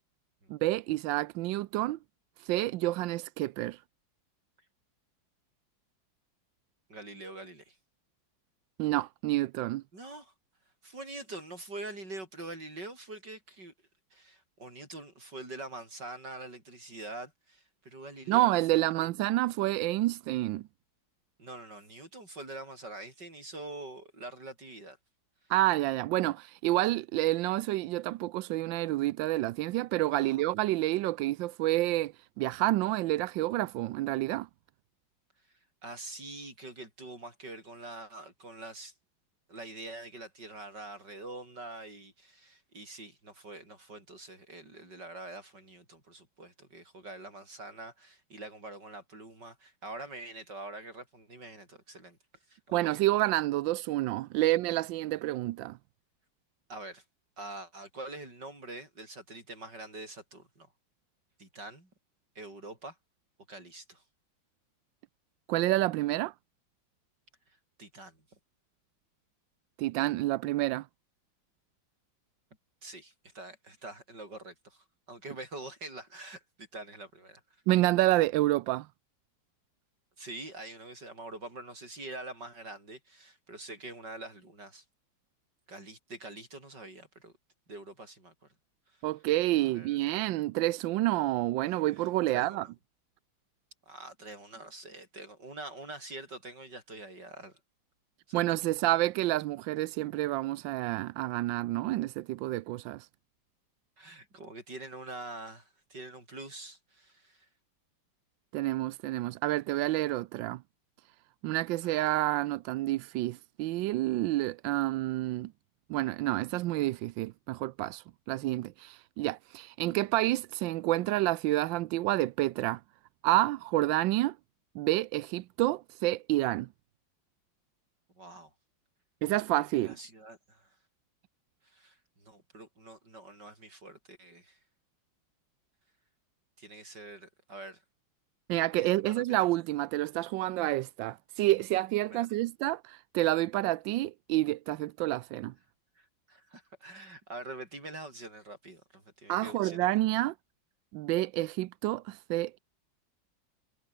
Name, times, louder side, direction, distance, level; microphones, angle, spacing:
voice 1, 0.5-2.0 2.4-3.8 8.8-9.8 18.3-20.6 25.5-32.1 32.4-34.5 52.7-55.8 65.5-66.3 69.8-70.9 77.7-78.9 89.0-92.7 98.3-103.1 108.5-110.6 111.4-115.5 115.9-122.8 123.2-124.4 124.7-126.7 129.2-130.0 138.5-145.5 149.3-150.3 150.9-152.6, right 17 dB, 80° right, 1.3 m, -29 dB
voice 2, 6.9-7.8 9.9-10.3 10.8-13.7 14.1-19.1 21.4-25.0 30.2-30.4 35.8-38.9 39.5-52.2 52.5-52.9 56.7-57.0 57.4-60.7 61.4-61.9 62.3-63.0 63.5-64.0 67.5-68.2 72.8-77.4 80.2-84.8 85.7-87.3 87.7-88.3 88.9-89.0 89.6-90.0 91.7-92.7 93.9-97.6 98.3-98.4 104.0-107.5 111.8-112.0 128.1-128.5 129.7-130.8 131.6-134.6 136.6-137.8 138.7-139.2 142.1-142.3 146.0-149.9, right 2 dB, 60° right, 8.4 m, -45 dB
omnidirectional pair, 2.1 m